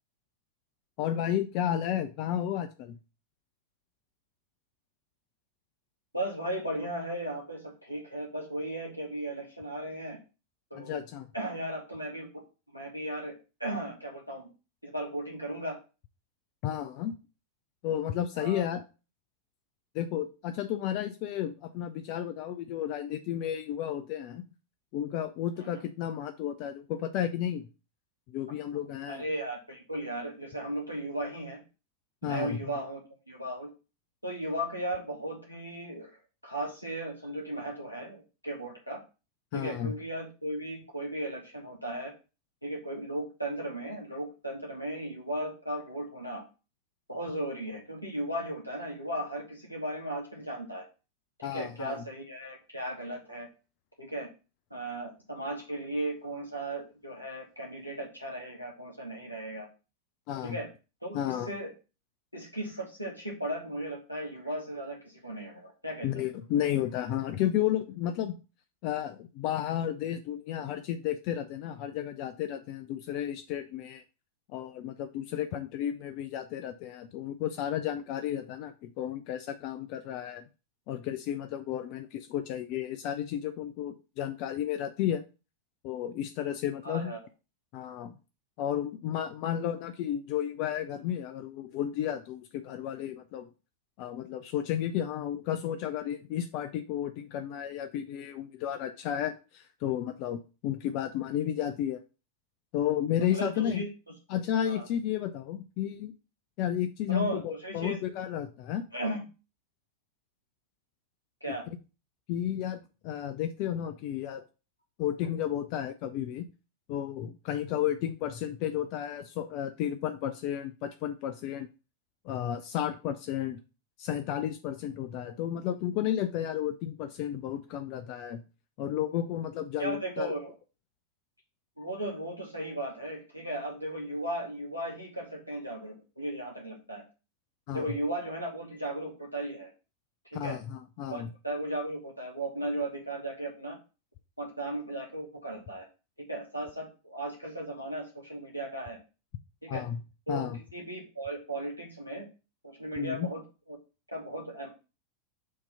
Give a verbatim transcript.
और भाई क्या हाल है, कहाँ हो आजकल? बस भाई बढ़िया है। यहाँ पे सब ठीक है। बस वही है कि अभी इलेक्शन आ रहे हैं अच्छा तो अच्छा। यार अब तो मैं भी मैं भी यार क्या बोलता हूँ, इस बार वोटिंग करूंगा। हाँ हाँ। तो मतलब सही है हाँ। यार। देखो, अच्छा तुम्हारा इस पे अपना विचार बताओ कि जो राजनीति में युवा होते हैं उनका वोट का हम्म। कितना महत्व होता है, तुमको पता है कि नहीं? जो भी हम लोग हैं। अरे यार बिल्कुल यार, जैसे हम लोग तो युवा ही हैं। मैं हाँ युवा हूँ, तुम युवा हो। तो युवा का यार बहुत ही खास से समझो कि महत्व है के वोट का। ठीक है, हाँ। क्योंकि यार कोई भी कोई भी इलेक्शन होता है, ठीक है, कोई लोकतंत्र में लोकतंत्र में युवा का वोट होना बहुत जरूरी है, क्योंकि युवा जो होता है ना, युवा हर किसी के बारे में आजकल जानता है। ठीक है, हाँ क्या हाँ। सही है क्या गलत है। ठीक है। अ, समाज के लिए कौन सा जो है कैंडिडेट अच्छा रहेगा, कौन सा नहीं रहेगा। ठीक हाँ है। तो इससे हाँ। इसकी सबसे अच्छी पड़क मुझे लगता है युवा से ज्यादा किसी को नहीं होगा। क्या कहते हो? नहीं नहीं होता, हाँ, क्योंकि वो लोग मतलब अ, बाहर देश दुनिया हर चीज देखते रहते हैं ना, हर जगह जाते रहते हैं दूसरे स्टेट में। और मतलब दूसरे कंट्री में भी जाते रहते हैं, तो उनको सारा जानकारी रहता है ना कि कौन कैसा काम कर रहा है और कैसी मतलब गवर्नमेंट किसको चाहिए, ये सारी चीजों को उनको जानकारी में रहती है। तो इस तरह से हाँ मतलब। यार। हाँ। और मा, मान लो ना कि जो युवा है घर में, अगर वो बोल दिया तो उसके घर वाले मतलब अ, मतलब सोचेंगे कि हाँ, उनका सोच अगर इ- इस पार्टी को वोटिंग करना है या फिर ये उम्मीदवार अच्छा है, तो मतलब उनकी बात मानी भी जाती है। तो मेरे और हिसाब मतलब से नहीं। दूसरी दूस, अच्छा, एक हाँ चीज ये बताओ कि यार एक चीज सुनो, हमको ब- दूसरी बहुत चीज बेकार लगता है कि, क्या? कि यार अ, देखते हो ना कि यार वोटिंग जब होता है कभी भी, तो कहीं का वेटिंग परसेंटेज होता है तिरपन परसेंट, पचपन परसेंट, साठ परसेंट, सैतालीस परसेंट होता है। तो मतलब तुमको नहीं लगता यार वोटिंग परसेंट बहुत कम रहता है और लोगों को मतलब यार देखो, जागरूकता। वो तो वो तो सही बात है। ठीक है, अब देखो युवा युवा ही कर सकते हैं जागरूक, मुझे जहाँ तक लगता है। देखो हाँ युवा जो है ना वो तो जागरूक होता ही है। ठीक हाँ है, हाँ युवा जो हाँ होता है वो जागरूक होता है, वो अपना जो अधिकार जाके अपना मतदान में जाके वो करता है। ठीक है, साथ साथ आजकल का जमाना सोशल मीडिया का है। ठीक है, हाँ तो हाँ। किसी भी पॉलिटिक्स में सोशल मीडिया हम्म। बहुत का बहुत अहम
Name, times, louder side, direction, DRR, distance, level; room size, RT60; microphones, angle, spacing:
voice 1, 1.0-3.0 10.7-11.3 16.6-17.1 17.8-18.8 19.9-24.4 24.9-27.7 28.3-29.2 32.2-32.6 39.5-39.9 51.4-52.0 60.3-60.6 61.1-61.5 66.0-68.4 68.8-74.0 74.5-80.4 80.9-85.2 85.8-87.1 87.7-88.1 88.6-93.5 94.0-102.0 102.7-103.8 104.3-106.1 106.6-108.9 111.7-111.8 112.3-114.4 115.0-116.5 116.9-121.7 122.2-123.6 124.0-128.4 128.8-130.3 137.7-138.0 140.3-141.3 149.7-150.0 150.3-150.6 153.0-153.3, left 10 dB, 45° left, 8 dB, 0.4 m, -32 dB
voice 2, 6.1-10.2 10.7-11.0 11.3-12.4 12.7-14.5 14.8-15.8 18.4-18.6 25.6-25.8 29.1-31.6 32.2-33.7 34.2-36.1 36.4-39.0 39.5-42.1 42.6-46.4 47.1-50.8 51.4-53.5 54.0-54.3 54.7-59.7 60.4-60.7 61.0-61.7 62.3-66.1 86.8-87.2 103.3-103.9 104.6-104.9 107.1-108.0 108.9-109.2 111.4-111.6 129.8-130.5 131.8-137.0 137.7-139.7 140.2-140.6 141.1-143.8 144.4-145.9 146.3-149.0 149.6-149.8 150.3-152.2 152.6-153.4 153.7-153.8 154.1-154.7, right 1 dB, 90° left, -1 dB, 1.2 m, -36 dB
6.4 x 2.9 x 5.3 m, 0.32 s
figure-of-eight pair, 90°, 0 cm